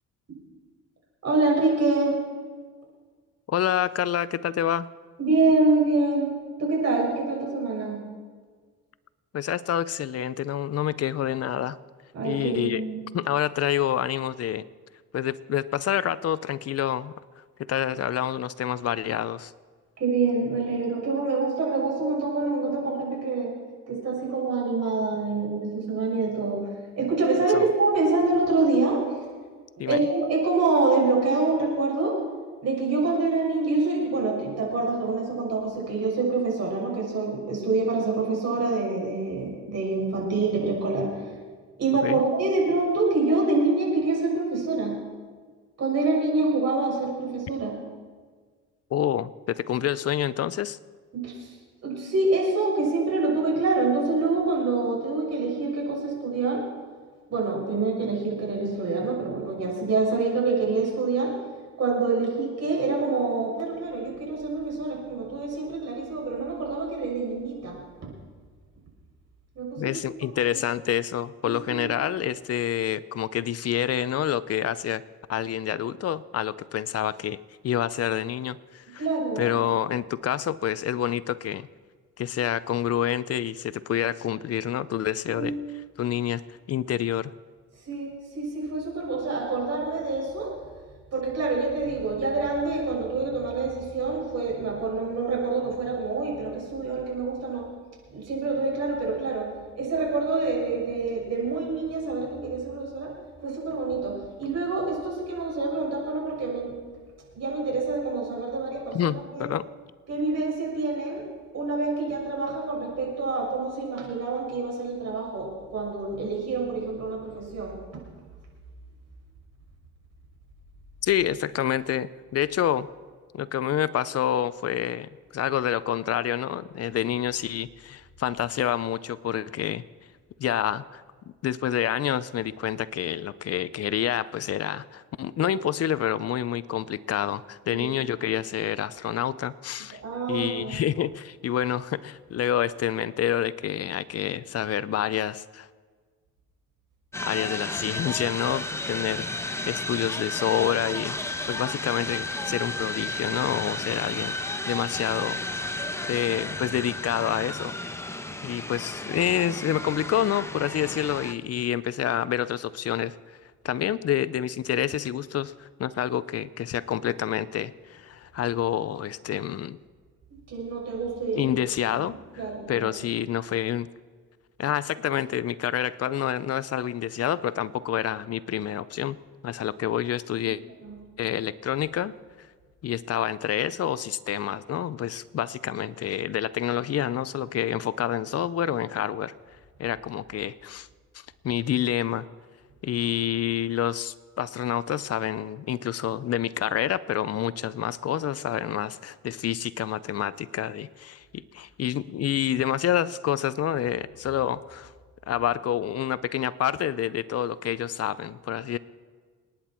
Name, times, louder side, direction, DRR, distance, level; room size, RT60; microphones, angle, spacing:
voice 1, 1.2-2.2 5.2-6.3 6.6-8.0 12.1-13.0 20.0-23.5 23.9-26.7 27.0-29.2 29.9-32.2 32.6-41.3 41.8-45.0 45.8-47.7 51.1-51.6 51.8-56.6 57.3-61.4 61.8-67.8 68.0-68.1 69.5-69.9 70.5-70.6 71.4-71.9 79.0-79.4 85.3-85.5 87.8-90.5 91.1-97.7 98.1-99.5 99.7-103.1 103.4-106.8 107.3-109.5 110.1-111.2 111.5-117.8 137.6-137.9 140.0-140.8 170.5-171.5 171.9-172.9 180.8-181.0, right 3 dB, 55° right, -2 dB, 6.3 m, -26 dB
voice 2, 3.5-4.9 9.3-11.8 12.2-12.8 13.1-14.6 15.1-17.1 17.7-19.5 27.5-27.6 29.8-30.0 42.0-42.2 48.9-50.8 69.8-75.0 75.3-77.4 77.6-79.0 79.4-81.7 82.2-85.5 86.0-86.4 86.7-87.3 108.9-109.6 121.0-122.9 123.3-129.8 130.4-131.0 131.4-140.0 140.3-145.7 147.2-151.2 151.4-157.7 158.0-158.1 158.4-163.1 163.6-169.8 171.3-172.4 172.7-173.9 174.6-179.2 179.4-180.6 181.2-182.1 182.8-189.3 189.8-190.9 191.1-192.3 192.8-201.2 201.5-204.9 205.3-208.8, left 11 dB, 55° left, 18 dB, 0.6 m, -28 dB
sound 1, 147.1-161.3, left 2 dB, 10° left, 0.9 m, -33 dB
27.5 x 10.0 x 4.5 m, 1.5 s
cardioid pair, 90°, 30 cm